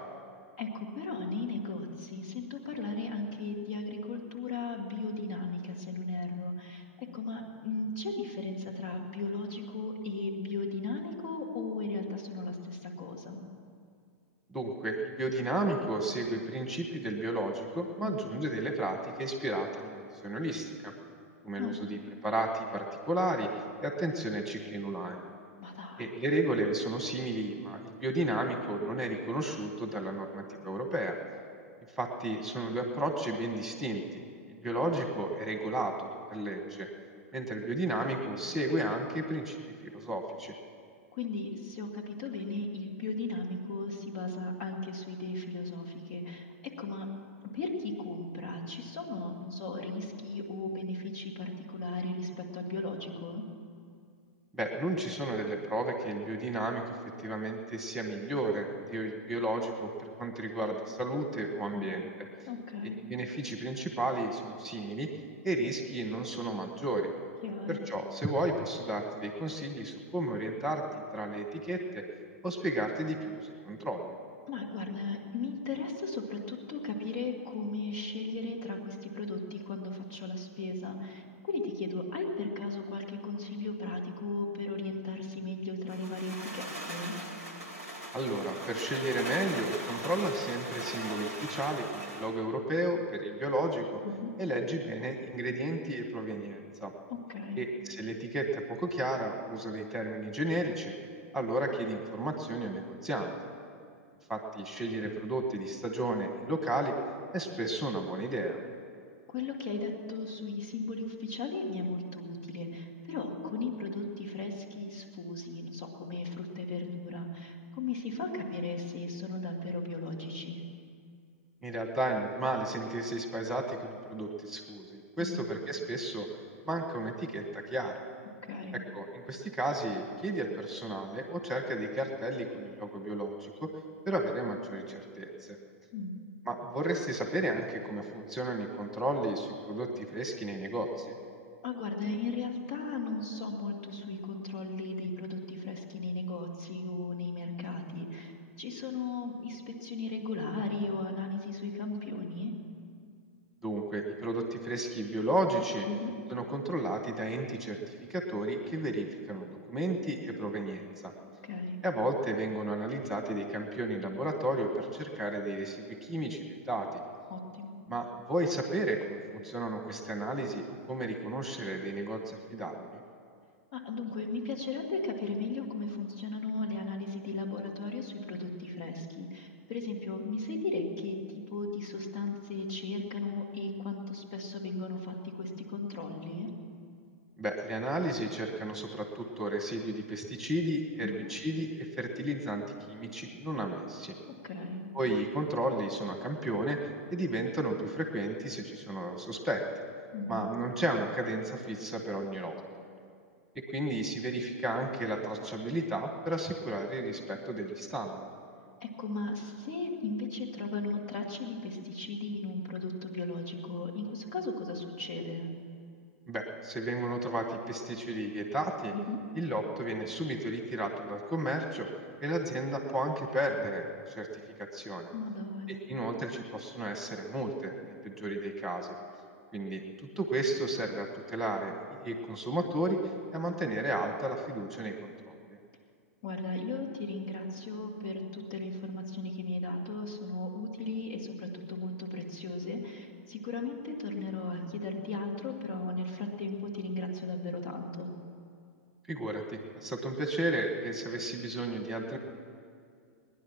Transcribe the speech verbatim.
Ecco, però nei negozi sento parlare anche di agricoltura biodinamica, se non erro. Ecco, ma mm, c'è differenza tra biologico e biodinamico o in realtà sono la stessa cosa? Dunque, il biodinamico segue i principi del biologico, ma aggiunge delle pratiche ispirate alla nutrizione olistica, come Ah, l'uso di preparati particolari e attenzione ai cicli lunari. ma E dai. le regole sono simili, ma il biodinamico non è riconosciuto dalla normativa europea. Infatti sono due approcci ben distinti. Il biologico è regolato per legge, mentre il biodinamico segue anche principi filosofici. Quindi, se ho capito bene, il biodinamico si basa anche su idee filosofiche. Ecco, ma per chi compra ci sono, non so, rischi o benefici particolari rispetto al biologico? Beh, non ci sono delle prove che il biodinamico effettivamente sia migliore di il biologico per quanto riguarda salute o ambiente. Ok, E i benefici principali sono simili e i rischi non sono maggiori. chiaro. Perciò, se vuoi, posso darti dei consigli su come orientarti tra le etichette o spiegarti di più sui controlli. Ma guarda, mi interessa soprattutto capire come scegliere tra questi prodotti quando faccio la spesa. Quindi ti chiedo, hai per caso qualche consiglio pratico per orientarsi meglio tra le varie etichette? Allora, per scegliere meglio, controlla sempre i simboli ufficiali come il logo europeo per il biologico Mhm. e leggi bene ingredienti e provenienza. Ok. E se l'etichetta è poco chiara o usa dei termini generici, allora chiedi informazioni al negoziante. Infatti, scegliere prodotti di stagione e locali è spesso una buona idea. Quello che hai detto sui simboli ufficiali mi è molto utile, però con i prodotti freschi sfusi, non so, come frutta e verdura, come si fa a capire se sono davvero biologici? In realtà è normale sentirsi spaesati con i prodotti sfusi, questo Mm, perché spesso manca un'etichetta chiara. ok, Ecco, in questi casi chiedi al personale o cerca dei cartelli con il logo biologico per avere maggiori certezze. mm. Ma vorresti sapere anche come funzionano i controlli sui prodotti freschi nei negozi? Ma guarda, in realtà non so molto sui controlli dei prodotti freschi nei negozi o nei mercati. Ci sono ispezioni regolari o analisi sui campioni? Dunque, i prodotti freschi biologici Mhm. sono controllati da enti certificatori che verificano documenti e provenienza Ok, e a volte vengono analizzati dei campioni in laboratorio per cercare dei residui chimici vietati. ottimo. Ma vuoi sapere come funzionano queste analisi o come riconoscere dei negozi affidabili? Ma dunque, mi piacerebbe capire meglio come funzionano le analisi di laboratorio sui prodotti freschi. Per esempio, mi sai dire che tipo di sostanze cercano e quanto spesso vengono fatti questi controlli? Beh, le analisi cercano soprattutto residui di pesticidi, Mhm. erbicidi e fertilizzanti chimici non ammessi. Ok, Poi i controlli sono a campione e diventano più frequenti se ci sono sospetti, ma mhm, non c'è una cadenza fissa per ogni lotto e quindi si verifica anche la tracciabilità per assicurare il rispetto degli standard. ecco, ma se invece trovano tracce di pesticidi in un prodotto biologico, in questo caso cosa succede? Beh, se vengono trovati pesticidi vietati, Mhm. il lotto viene subito ritirato dal commercio e l'azienda può anche perdere la certificazione. Ma dai. E inoltre ci possono essere multe nei peggiori dei casi. Quindi tutto questo serve a tutelare i i consumatori e a mantenere alta la fiducia nei controlli. Guarda, io ti ringrazio per tutte le informazioni che mi hai dato, sono utili e soprattutto molto preziose. Sicuramente tornerò a chiederti altro, però nel frattempo ti ringrazio davvero tanto. Figurati, è stato un piacere e se avessi bisogno di altre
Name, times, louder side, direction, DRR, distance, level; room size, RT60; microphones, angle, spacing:
voice 1, 0.6-13.4 18.0-18.3 21.6-21.8 25.6-26.1 41.1-46.5 46.8-47.1 47.4-53.4 61.7-61.9 62.5-63.0 67.4-67.8 74.5-87.2 94.0-94.3 97.1-97.6 109.3-120.6 125.2-125.4 128.2-128.8 135.9-136.1 141.6-152.5 155.8-156.2 161.4-161.8 167.3-167.8 173.7-186.5 191.0-191.3 194.4-194.8 200.1-200.4 208.8-215.5 218.9-219.2 225.1-225.8 236.2-248.1, left 3 dB, 50° left, 2 dB, 2.5 m, -36 dB
voice 2, 14.5-20.9 21.4-23.5 23.8-25.2 26.0-31.2 32.0-34.2 34.5-36.9 37.3-39.6 39.9-40.5 54.5-59.9 60.2-62.0 62.8-65.1 65.4-67.1 67.7-72.0 72.4-74.2 88.1-94.0 94.4-96.9 97.6-100.9 101.3-103.3 104.3-106.9 107.3-108.6 121.6-126.3 126.7-127.9 128.9-133.7 134.1-135.6 136.5-141.2 153.6-155.9 156.3-157.8 158.1-161.1 161.8-167.0 167.9-173.0 187.4-194.2 194.9-196.8 197.1-199.6 200.3-202.6 203.7-208.3 216.3-218.9 219.3-221.9 222.2-225.1 225.7-228.9 229.5-229.8 230.2-235.4 249.1-252.2, right 1 dB, 5° right, 2 dB, 1.8 m, -33 dB
sound 1, 85.9-92.4, right 1 dB, 85° left, 2.6 m, -40 dB
20.5 x 10.5 x 5.9 m, 2.2 s
figure-of-eight pair, 100°, 8 cm